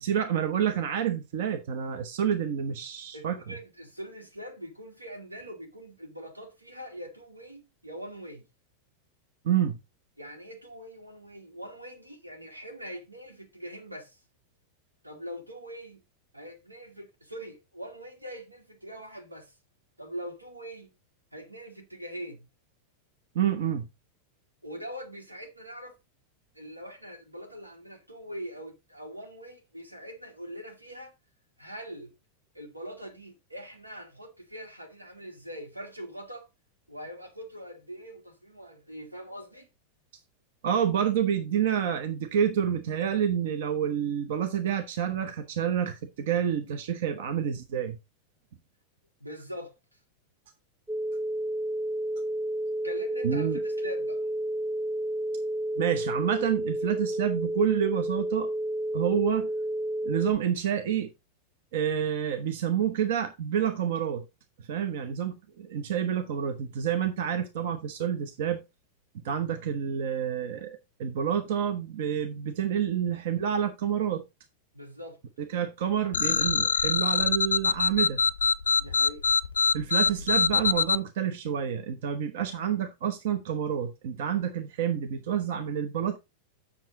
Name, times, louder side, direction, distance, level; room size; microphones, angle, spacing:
voice 1, 0.0-3.5 9.4-9.8 23.3-23.9 40.6-48.0 53.2-53.6 55.8-58.5 58.9-59.5 60.0-61.1 61.7-64.3 64.6-68.6 69.1-74.2 75.5-78.2 79.7-86.2, right 9 dB, 55° right, 1.0 m, -28 dB
voice 2, 3.1-8.5 10.2-14.2 15.0-16.0 16.3-19.5 20.0-20.9 21.3-22.5 24.6-26.0 26.5-31.1 31.6-32.1 32.5-36.5 36.9-39.7 49.2-49.7 52.8-54.2 74.7-75.2 78.8-79.3, equal, 85° right, 1.9 m, -42 dB
sound 1, 50.9-60.4, right 1 dB, 10° right, 0.7 m, -31 dB
sound 2, 76.1-81.0, left 5 dB, 70° left, 0.4 m, -24 dB
7.6 x 7.0 x 3.9 m
figure-of-eight pair, 90°, 0 cm